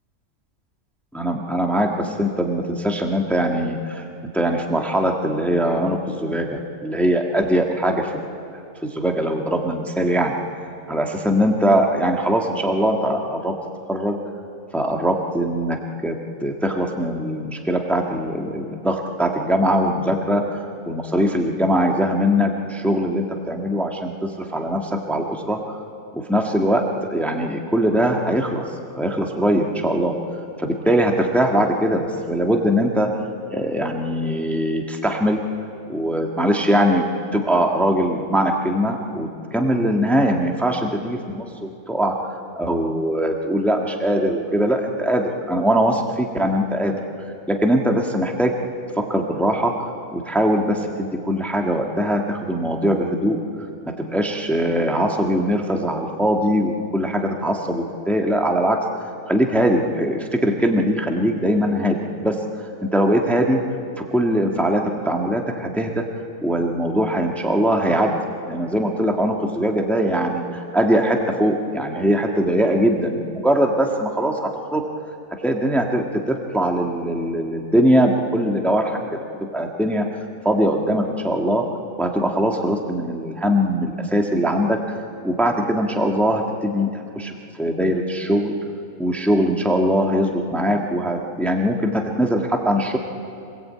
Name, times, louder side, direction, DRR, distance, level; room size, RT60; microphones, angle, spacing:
voice 1, 1.1-10.3 10.9-13.5 13.9-14.2 14.7-15.8 16.0-25.8 26.1-26.8 27.1-28.6 28.9-30.1 30.6-33.1 33.5-35.4 35.9-42.2 42.6-46.9 47.5-48.5 49.0-49.7 50.1-53.4 54.0-58.8 59.3-62.4 62.9-63.6 64.0-66.0 66.4-68.1 68.5-74.8 75.4-79.0 79.5-80.0 80.4-81.6 82.0-84.8 85.2-88.5 89.0-93.0, equal, ahead, 2 dB, 1.6 m, -21 dB
27.0 x 18.5 x 8.7 m, 2.6 s
omnidirectional pair, 1.4 m